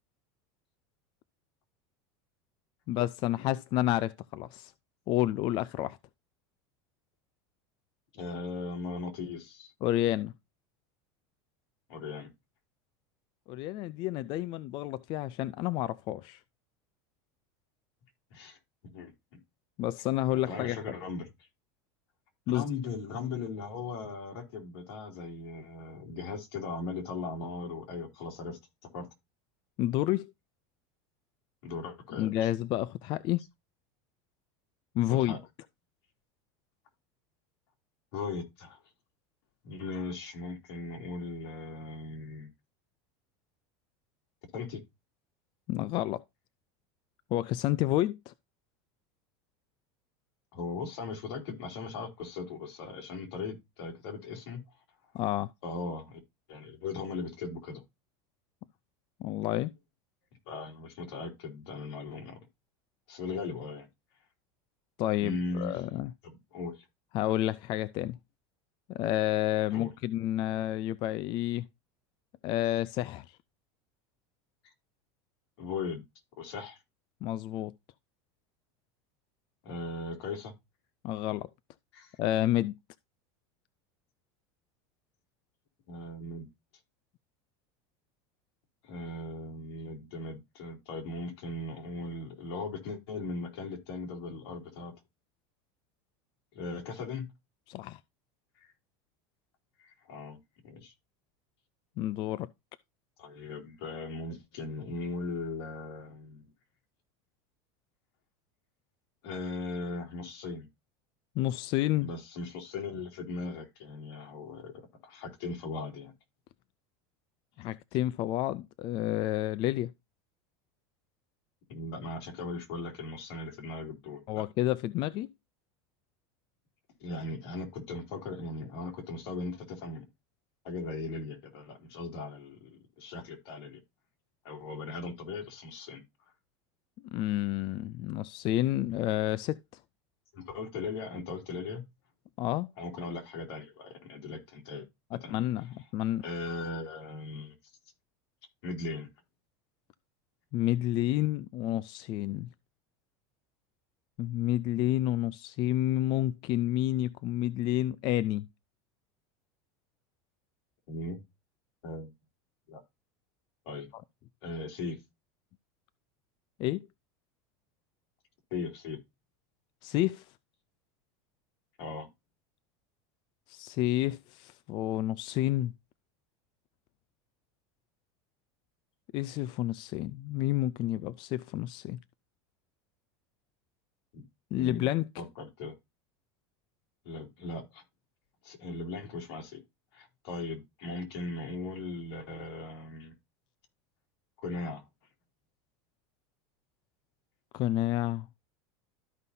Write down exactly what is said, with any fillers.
بس انا حاسس ان انا عرفت خلاص. قول قول اخر واحدة. آه مغناطيس. اوريانا. أوريان. اوريانا دي انا دايما بغلط فيها عشان انا ما اعرفهاش. بس انا هقول لك لا، مش حاجة. فاكر رامبل. بص. رامبل رامبل اللي هو راكب بتاع زي آه، جهاز كده وعمال يطلع نار، وأيوه خلاص عرفت افتكرت. دوري. دورك يا باشا. جاهز بقى اخد حقي. خد فويد. حقك. رايت. مش ممكن نقول آه، كتالتي. غلط. هو كسانتي فويد. هو بص أنا مش متأكد عشان مش عارف قصته، بس عشان طريقة كتابة اسمه. اه. فهو يعني البيض هم اللي بيتكتبوا كده. والله. فمش متأكد من المعلومة أوي، بس في الغالب اه يعني. طيب أمم، آه طب قول. هقول لك حاجة تاني. آه قول. ممكن آه يبقى ايه. آه سحر. فويد وسحر. مظبوط. آه كايسة. غلط. آه مد. آه مد. آه مد مد. طيب ممكن نقول اللي هو بيتنقل من مكان للتاني ده بالار بتاعته. آه كاثادين. صح. اه ماشي. دورك. طيب آه ممكن نقول آه آه نصين. نصين. بس مش نصين اللي في دماغك يعني، هو حاجتين في بعض يعني. حاجتين في بعض. آه ليليا. لا، ما عشان كده مش بقول لك النصين اللي في دماغك دول، هو لا. كده في دماغي. يعني انا كنت مفكر يعني انا كنت مستوعب ان انت تفهم حاجه زي ليليا كده، لا مش قصدي على ال- الشكل بتاع ليليا. او هو بني ادم طبيعي بس نصين. مم. نصين. آه ست. انت قلت ليليا انت قلت ليليا. اه. انا ممكن اقول لك حاجه تانية بقى يعني اديلك انت تانية. اتمنى اتمنى. آه... ميدلين. ميدلين ونصين. ميدلين ونصين. ممكن مين يكون ميدلين؟ اني. يعني آه... لا. طيب آه... سيف. ايه. سيف سيف. سيف. اه. سيف ونصين. ايه سيف ونصين؟ مين ممكن يبقى بسيف ونصين؟ مم، لبلانك. فكر كده. لا لا. البلانك مش مع سيف. طيب ممكن نقول آه... قناع. قناع.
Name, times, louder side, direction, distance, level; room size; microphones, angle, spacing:
voice 1, 2.9-4.7 5.1-6.0 9.8-10.3 13.5-16.4 19.8-20.8 22.5-22.6 29.8-30.3 32.2-33.4 35.0-35.4 45.7-46.2 47.3-48.3 55.1-55.5 59.2-59.7 65.0-66.1 67.1-68.2 68.9-71.7 72.4-73.4 77.2-77.7 81.0-81.5 82.2-82.7 97.7-98.0 102.0-102.5 111.4-112.1 117.6-119.9 124.3-125.3 137.1-139.6 142.4-142.7 145.3-146.2 150.5-152.5 154.2-158.5 166.6-166.9 169.8-170.3 173.5-175.7 179.1-182.0 184.5-185.1 197.5-198.4, left 14 dB, 35° left, 0.3 m, -30 dB
voice 2, 8.1-9.7 11.9-12.3 18.3-18.6 18.9-19.1 20.3-21.3 22.5-28.6 28.9-29.1 31.6-32.5 35.1-35.4 38.1-38.8 39.6-42.5 44.5-44.8 50.5-54.6 55.6-56.2 56.5-57.8 60.5-62.4 63.1-63.9 65.2-65.8 66.2-66.8 69.7-69.9 74.6-74.7 75.6-76.0 76.4-76.8 79.6-80.5 81.9-82.2 85.9-86.5 88.8-94.9 96.5-97.3 98.6-98.7 99.8-100.4 100.6-100.9 103.2-106.5 109.2-110.7 112.0-114.7 115.0-116.1 121.7-124.4 127.0-130.0 130.6-132.7 133.0-133.8 134.4-136.0 140.3-141.8 142.8-144.9 145.2-145.4 146.2-147.5 148.6-149.1 160.9-161.2 161.8-162.1 162.7-162.8 163.6-163.9 164.4-165.0 168.5-169.0 171.8-172.1 184.1-184.2 184.5-185.7 187.0-187.8 188.4-189.6 189.9-193.1 194.4-194.8, left 3 dB, 70° left, 3.1 m, -38 dB
13.0 x 5.4 x 2.7 m
supercardioid pair, 165°, 14 cm